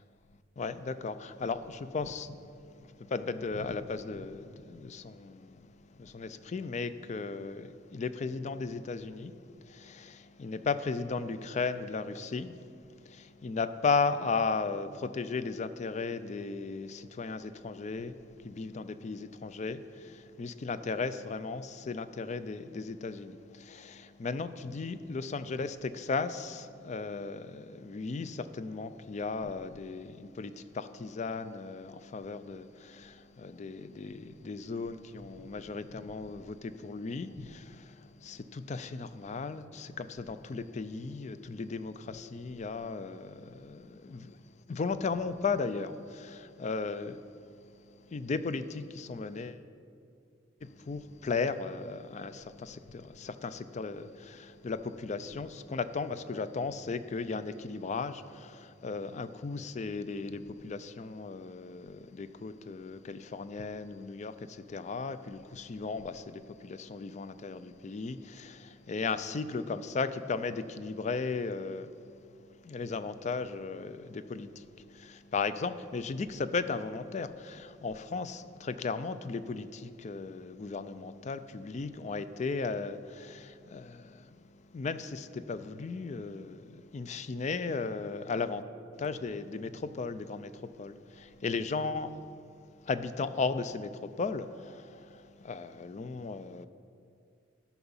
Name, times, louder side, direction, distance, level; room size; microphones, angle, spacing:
voice 1, 0.6-5.6 6.0-9.3 9.7-12.5 13.1-44.4 44.7-47.2 48.1-49.6 50.8-71.9 72.6-84.4 84.7-88.6 89.0-92.2 92.9-96.7, left 4 dB, 40° left, 0.4 m, -36 dB
13.0 x 5.9 x 5.6 m
head